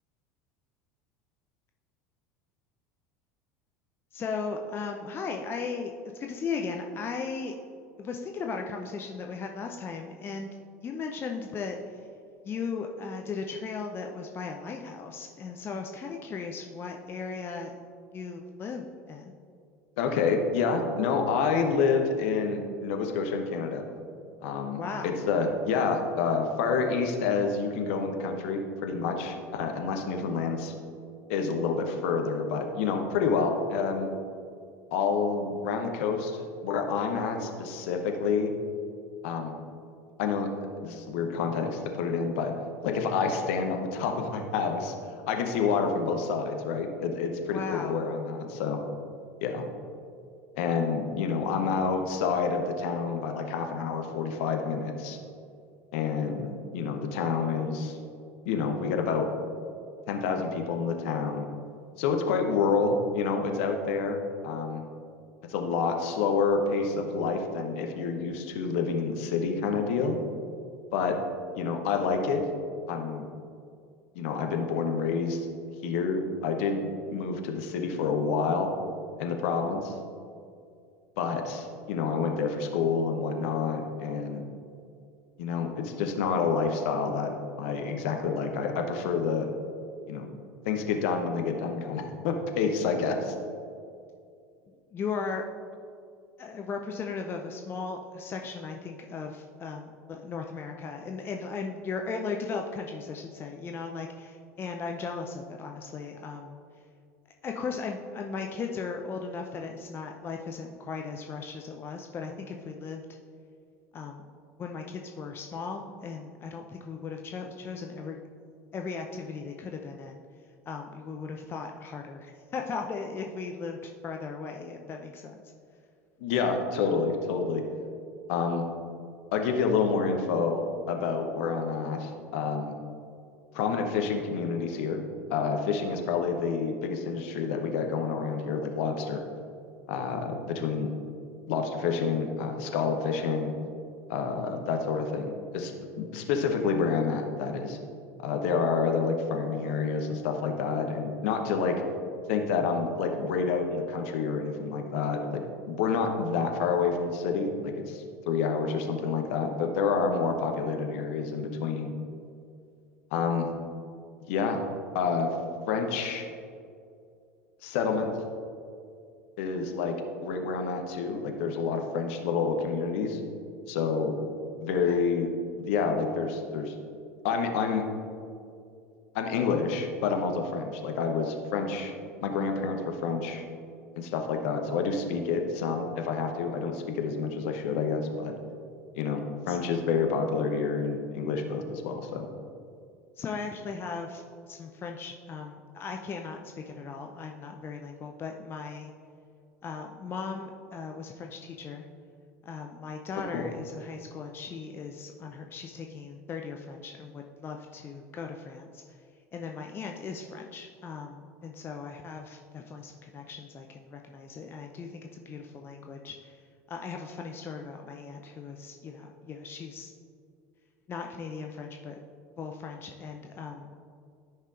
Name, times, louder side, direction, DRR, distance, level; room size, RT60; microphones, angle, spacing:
voice 1, 4.1-7.5 8.0-10.5 10.8-12.1 12.4-17.8 18.1-19.3 24.8-25.1 47.5-48.0 94.9-95.4 96.4-106.6 107.4-113.1 113.9-114.3 114.6-118.2 118.7-120.2 120.7-125.4 174.9-175.0 189.5-189.6 193.2-198.9 199.6-201.9 202.4-208.8 209.3-216.4 216.7-219.9 220.9-222.0 222.4-223.8, left 5 dB, 30° left, 3 dB, 0.5 m, -37 dB
voice 2, 20.0-23.8 24.4-30.7 31.3-34.1 34.9-38.5 39.2-39.6 40.2-40.5 40.8-42.5 42.8-44.9 45.2-48.8 49.4-49.6 50.6-55.2 55.9-58.0 58.4-59.3 60.1-61.5 62.0-64.8 65.5-70.2 70.9-71.2 71.6-72.4 72.9-73.3 74.1-75.4 75.8-78.7 79.2-79.9 81.2-84.5 85.4-89.5 90.1-90.3 90.6-93.3 126.2-127.6 128.3-128.7 129.3-132.7 133.5-135.0 135.3-139.2 139.9-140.9 141.5-143.5 144.1-147.8 148.2-151.8 152.3-155.4 155.7-161.9 163.1-163.5 164.3-164.6 164.9-165.3 165.7-166.2 167.6-168.1 169.4-169.9 170.2-173.2 173.7-174.2 174.6-175.3 175.6-176.7 177.2-177.8 179.1-181.9 182.2-183.4 184.0-188.3 188.9-192.3 203.3-203.4, left 5 dB, 60° left, 4 dB, 0.9 m, -28 dB
13.0 x 5.5 x 2.5 m, 2.4 s
figure-of-eight pair, 70°, 8 cm